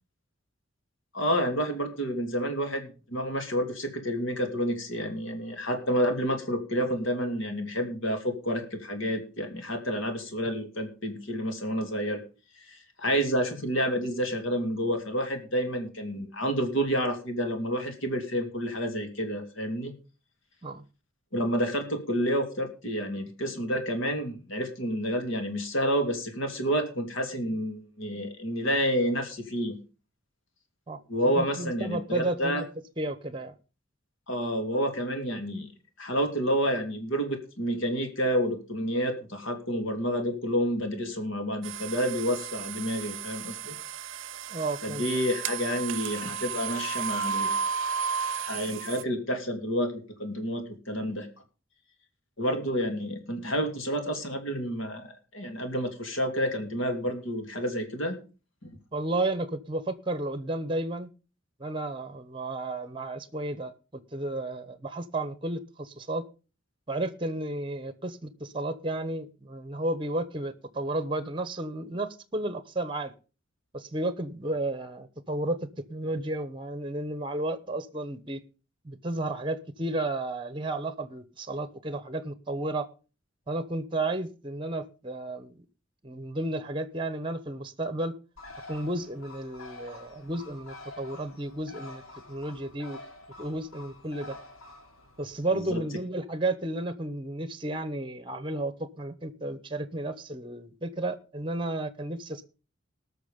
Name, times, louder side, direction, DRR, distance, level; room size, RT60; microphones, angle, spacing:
voice 1, 1.1-12.2 12.7-19.9 21.3-29.8 31.1-32.6 34.3-35.7 36.0-43.7 44.8-47.6 48.4-51.3 52.4-58.2 58.6-58.7 95.5-95.8, equal, 70° left, 5 dB, 2.8 m, -29 dB
voice 2, 31.4-32.7 33.0-33.5 44.5-45.1 58.9-61.1 61.6-66.2 66.9-73.1 73.7-78.4 78.8-82.9 83.5-85.6 86.0-88.1 88.7-92.0 92.3-93.0 93.4-94.4 95.2-102.4, right 2 dB, 25° right, 14 dB, 1.0 m, -32 dB
sound 1, 41.6-49.0, right 6 dB, 70° right, 0.6 m, -33 dB
Bird, 88.4-95.8, left 2 dB, 90° left, 3.0 m, -47 dB
19.0 x 6.4 x 5.2 m, 0.35 s
head